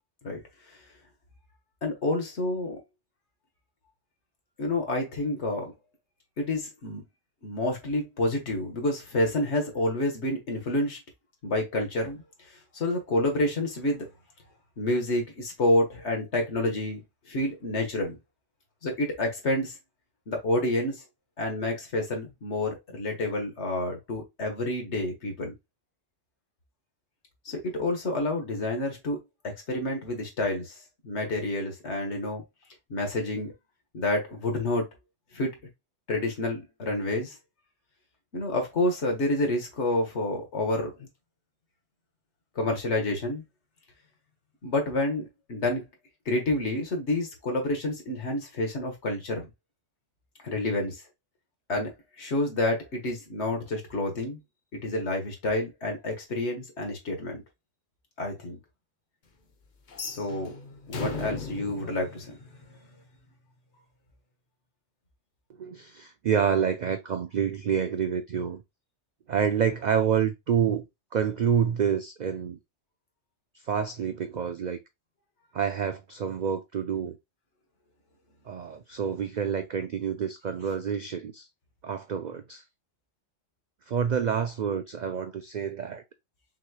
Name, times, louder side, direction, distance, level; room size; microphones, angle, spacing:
voice 1, 1.8-2.8 4.6-5.7 6.4-7.0 7.4-11.0 11.4-12.2 12.7-14.1 14.8-17.0 17.3-18.2 18.8-19.8 20.3-21.0 21.4-25.5 27.4-29.2 29.7-30.8 31.0-32.4 32.9-33.5 33.9-34.8 35.3-35.5 36.1-37.4 38.3-41.1 42.5-43.4 44.6-45.8 46.2-49.5 50.4-51.0 51.7-51.9 52.2-54.4 54.7-57.4 58.2-58.6 60.1-60.6 60.9-62.3, left 1 dB, 65° left, 1.7 m, -28 dB
sound 1, 59.9-63.0, left 3 dB, 45° left, 0.8 m, -37 dB
voice 2, 65.6-68.6 69.3-70.9 71.1-72.6 73.6-74.8 75.5-77.2 78.5-81.5 81.8-82.6 83.9-86.0, right 7 dB, 65° right, 0.4 m, -28 dB
6.0 x 3.1 x 2.2 m
omnidirectional pair, 1.3 m